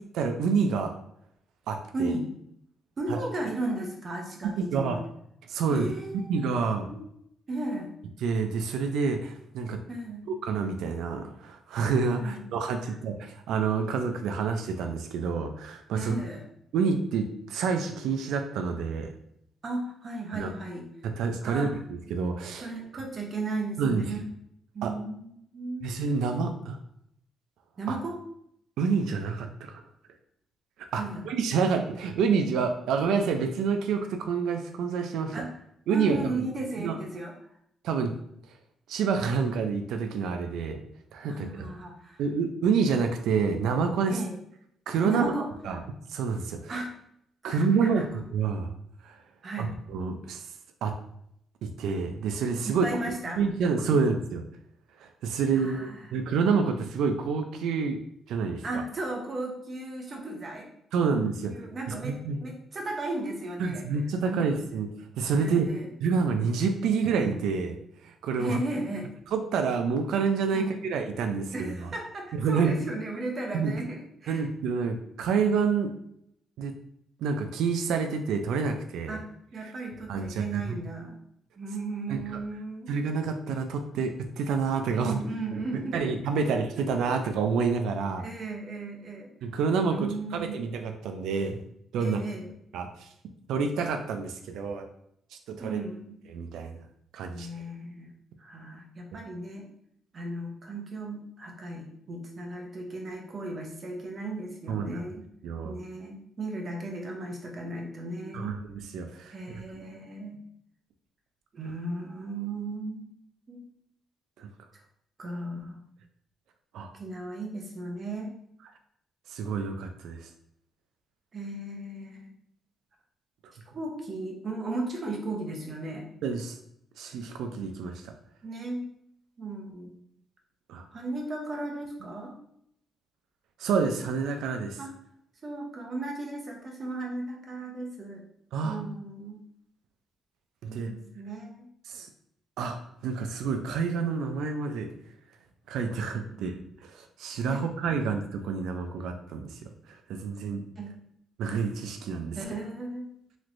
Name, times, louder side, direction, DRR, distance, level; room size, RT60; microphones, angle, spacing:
voice 1, 0.1-0.9 1.7-2.1 3.1-3.2 4.4-5.0 5.5-5.9 6.3-6.9 8.2-9.8 10.4-16.1 16.7-19.1 20.3-20.5 21.0-22.7 23.8-24.1 24.8-24.9 25.8-26.8 27.9-28.0 28.8-29.7 30.9-35.4 35.9-36.4 36.8-37.0 37.8-38.2 38.9-40.8 41.1-41.7 42.2-44.2 44.9-45.3 45.6-45.8 46.1-46.7 47.4-48.7 49.0-49.1 49.6-50.4 50.8-50.9 51.6-52.9 53.4-54.4 55.0-58.0 58.3-58.6 60.9-61.5 62.0-62.4 63.6-64.9 65.2-65.7 66.0-67.8 68.0-68.6 69.3-71.9 72.3-72.7 73.5-73.7 74.3-75.9 76.6-76.7 77.2-79.2 80.1-80.8 82.1-82.2 82.9-85.2 85.9-88.3 89.4-91.6 91.9-92.2 92.7-93.1 93.5-94.9 95.5-95.8 96.3-96.7 97.1-97.5 104.7-105.0 105.4-105.7 108.3-109.3 114.4-114.5 116.7-116.9 119.3-120.3 126.2-126.6 127.0-128.1 130.7-130.8 133.6-134.8 138.5-138.8 140.6-140.9 141.9-142.1 142.6-144.9 145.7-146.5 146.8-149.5 150.1-150.6 151.4-152.4, right 5 dB, 80° right, 6 dB, 0.3 m, -28 dB
voice 2, 1.9-2.3 3.0-5.0 5.7-6.5 6.9-7.0 7.5-7.9 9.9-10.3 12.2-13.0 15.9-16.5 19.6-20.9 21.4-21.8 22.6-24.3 24.7-26.0 27.8-28.2 31.0-31.2 35.3-35.5 35.9-37.3 41.3-42.2 44.1-44.4 45.0-45.8 46.7-46.9 47.4-48.0 49.4-49.7 52.6-53.4 55.5-56.1 58.6-60.7 61.0-61.2 61.5-63.8 64.2-64.5 65.4-65.9 68.4-69.1 70.5-70.8 71.5-74.4 79.1-81.2 81.6-82.9 84.9-86.1 86.4-86.9 88.2-89.3 89.8-90.6 92.0-92.5 95.6-96.2 97.3-98.1 98.4-99.7 100.1-105.3 105.6-108.6 109.3-110.4 111.5-113.2 113.5-113.7 115.2-115.9 116.9-118.3 121.3-122.3 123.7-126.1 128.4-128.9 129.4-130.0 130.9-132.3 134.8-134.9 135.4-138.2 138.6-139.4 140.7-141.7 146.3-146.4 147.5-147.6 150.8-151.0 152.3-153.1, right 2 dB, 45° right, 1 dB, 0.8 m, -35 dB
3.1 x 3.0 x 2.5 m, 0.72 s
cardioid pair, 90°, 0 cm